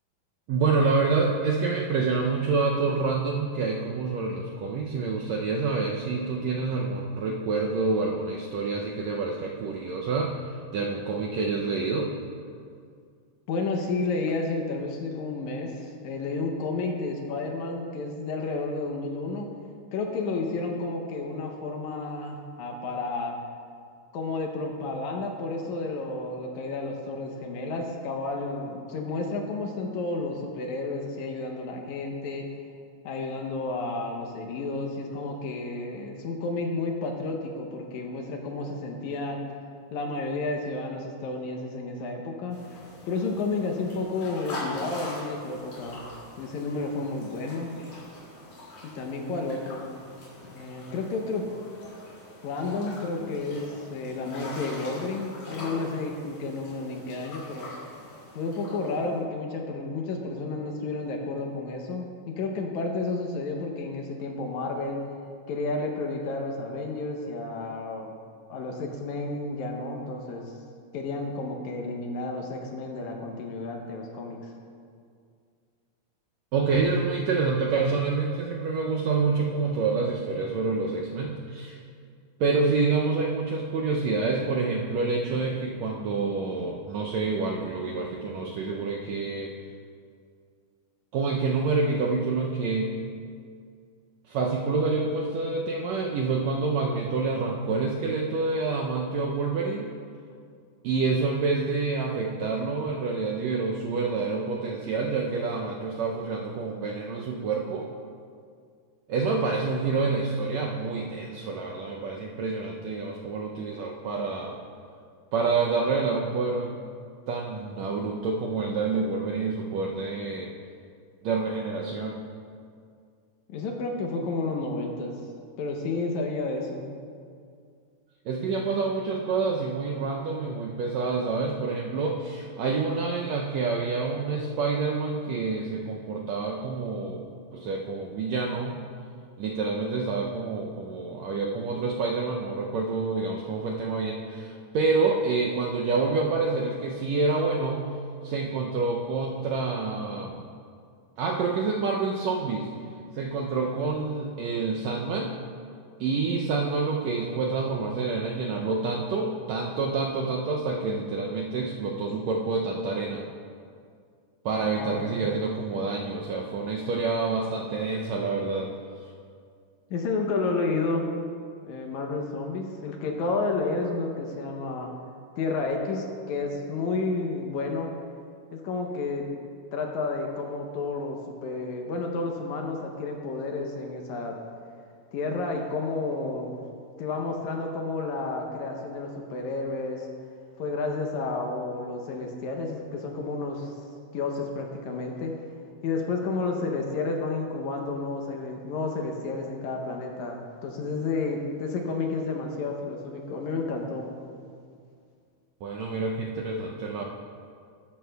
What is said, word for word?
Bueno, la verdad es que me impresionan mucho datos random que hay como sobre los cómics y me gustaría saber si tú tienes algún recuerdo o alguna historia así que te parezca curiosa de algún cómic que hayas leído. Bueno, sí, leí hace tal vez hace como un mes. Eh, leí un cómic de Spider-Man que es de alrededor de dos mil uno. Creo que lo hicieron como que una forma ah, para, como de propaganda por eso de lo, la caída de las Torres Gemelas. Cabal, se muestra cómo están todos los superhéroes así ayudando a la gente, ayudando a los heridos. Y es como que es un cómic muy patriótico porque muestra cómo se sentían la mayoría de ciudadanos estadounidenses en esa época. Pero es un cómic así un poco medio bizarro así de su época. Ese número fue muy bueno. Y también, ¿cuál otro? Eh, creo que otro random, creo que es eh, la muerte de Wolverine. Ay, no sé en qué número ni qué año, pero fue un poco raro porque mucha per- muchas personas no estuvieron de acuerdo con eso. Y creo que en parte eso sucedió porque en ese tiempo Marvel quería darle prioridad a los Avengers y a, a los X-Men ya no. Entonces querían como que eliminar a los X-Men de la continuidad de los cómics. Ok, es muy interesante. Personalmente siempre me ha gustado mucho como todas las historias sobre los X-Men. Pero sí, digamos, hay muchas curiosidades. Por ejemplo, el hecho de que cuando, no sé, igual, yo igual que tú, no estoy seguro de que, como en qué número, en qué capítulo, en qué fascículo salió como este tema, y fue cuando Magneto le arrancó el esqueleto de adamantio a Wolverine. Y eso en vez de afectarlo, en realidad liberó su verdadero potencial, ya que el adamantium estaba funcionando como un veneno en su cuerpo. Eso me parece un giro de la historia muy denso, la verdad, me parece impresionante, digamos, cómo lo utilizaron para, para darle a un poder tan abrupto como el del de Wolverine y su poder de, de regeneración. Eso creo que fue como en los noventas, pero sí sabía de eso. Es que ya han pasado muchas cosas así muy random y muy pesadas, ¿sabes? Por ejemplo, hay una en la que había un Spider-Man que se comportaba como, o sea, como un villano. Literalmente estaba como, como, había como otro Spider-Man, no recuerdo, digamos, cómo fue el tema bien. Pero eh, cuando ya volvió a aparecer el que sí era bueno, se encontró contra... Ah, creo que es en Marvel Zombies. Se encontró con el Sandman y Sandman lo que hizo fue transformarse en arena y llenarlo tanto, tanto, tanto, tanto, hasta que literalmente explotó su cuerpo de tanta arena para evitar que siguiera haciendo como daño. O sea, fue una historia bastante densa, la verdad. Ese nunca lo he leído, eh, Marvel Zombies. El que acabo de leer es uno que se llama Tierra X, que es muy bueno. Es como que trata de cómo todos los super, bueno, todos los humanos adquieren poderes en esa tierra y cómo te va mostrando cómo la creación de los superhéroes fue gracias a o los celestiales, que son como unos dioses prácticamente. Y después como los celestiales van incubando nuevos, cele- nuevos celestiales en cada planeta. Entonces ese, ese cómic es demasiado filosófico. A mí me encantó. Bueno, mira qué interesante la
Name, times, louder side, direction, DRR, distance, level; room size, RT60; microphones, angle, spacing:
voice 1, 0.5-12.1 76.5-81.8 82.4-89.5 91.1-93.0 94.3-99.9 100.8-107.9 109.1-114.6 115.3-116.8 117.3-120.5 121.2-122.2 128.3-138.8 139.4-147.9 148.2-150.5 151.2-152.7 153.1-155.3 156.0-163.2 164.4-168.7 205.6-207.0, right 4 dB, 80° right, -1 dB, 1.6 m, -27 dB
voice 2, 13.5-19.5 19.9-23.4 24.1-32.5 33.1-39.5 39.9-42.6 43.1-46.1 46.4-47.7 48.8-49.9 50.4-51.5 52.4-57.7 58.3-65.0 65.5-68.2 68.5-70.5 70.9-74.5 123.5-125.2 125.6-126.9 164.7-165.2 169.9-171.1 171.6-174.9 175.4-177.9 178.5-179.3 179.7-184.4 185.1-186.6 187.0-190.1 190.6-193.7 194.1-195.4 195.8-204.1, left 3 dB, 75° left, 2 dB, 2.0 m, -31 dB
sound 1, 42.5-59.2, left 1 dB, 55° left, 3.4 m, -43 dB
13.0 x 11.0 x 2.3 m, 2.2 s
omnidirectional pair, 3.8 m